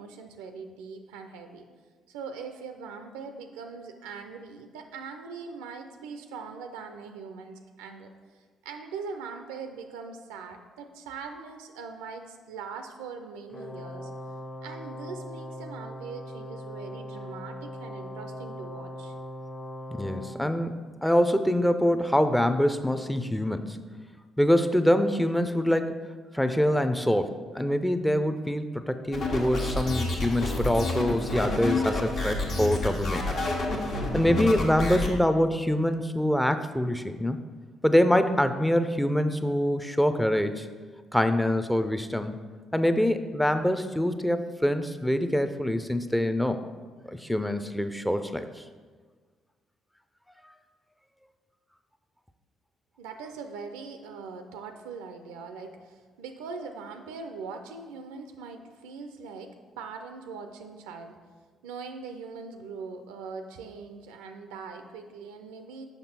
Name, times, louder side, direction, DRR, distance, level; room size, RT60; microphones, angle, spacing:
voice 1, 0.0-1.7 2.1-14.1 14.6-19.1 53.0-61.2 61.6-65.9, right 5 dB, 70° right, 7 dB, 0.4 m, -41 dB
Brass instrument, 13.5-20.4, equal, 30° left, 1.6 m, -40 dB
voice 2, 19.9-23.8 24.4-25.9 26.3-33.2 34.1-37.4 37.8-40.7 41.1-42.4 42.7-46.6 47.1-48.6, left 1 dB, 5° left, 9 dB, 0.5 m, -25 dB
sound 1, 29.1-35.1, left 2 dB, 60° left, 1.3 m, -29 dB
6.6 x 5.4 x 4.3 m, 1.5 s
figure-of-eight pair, 45°, 0 cm